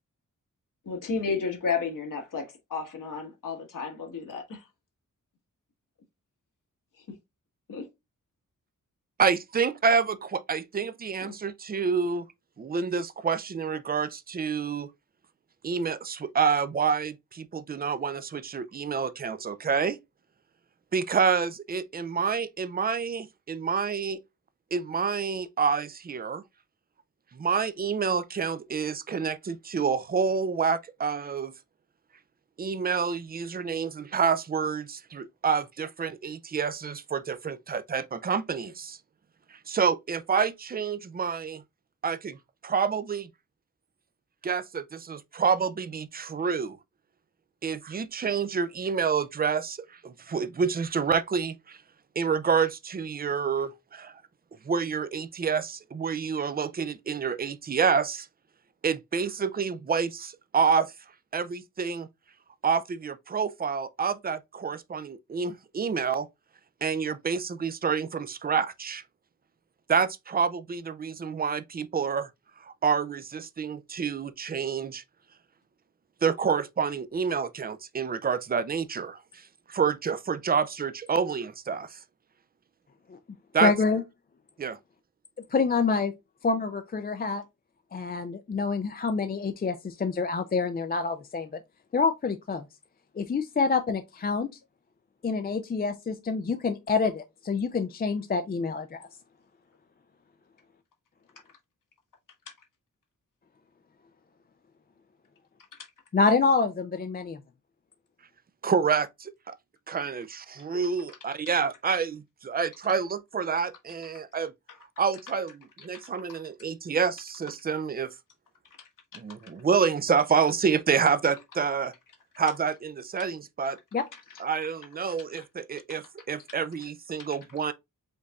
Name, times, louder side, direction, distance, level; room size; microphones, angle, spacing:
voice 1, 0.8-4.7 7.7-7.8 11.2-11.3 114.7-114.8 116.0-116.4 119.1-119.2, left 5 dB, 80° left, 1.5 m, -32 dB
voice 2, 9.2-12.2 12.6-14.9 15.6-20.0 20.9-24.2 24.7-26.4 27.3-31.5 32.6-39.0 39.7-41.6 42.0-42.4 42.6-43.3 44.4-46.8 47.6-49.8 50.0-51.8 52.2-54.1 54.6-58.3 58.8-60.9 61.3-62.1 62.6-66.3 66.8-69.0 69.9-72.3 72.6-75.0 76.2-82.0 83.5-83.7 84.6-84.8 108.6-109.5 109.9-114.5 115.0-118.1 119.1-121.9 122.4-123.8 124.4-127.7, right 6 dB, 30° right, 0.4 m, -28 dB
voice 3, 83.6-84.0 85.5-86.1 86.4-87.4 87.9-91.5 91.9-92.7 93.2-94.5 95.2-99.0 106.1-107.4 123.9-124.0, left 4 dB, 30° left, 0.4 m, -27 dB
5.2 x 4.0 x 2.3 m
wide cardioid pair, 180°, 32 cm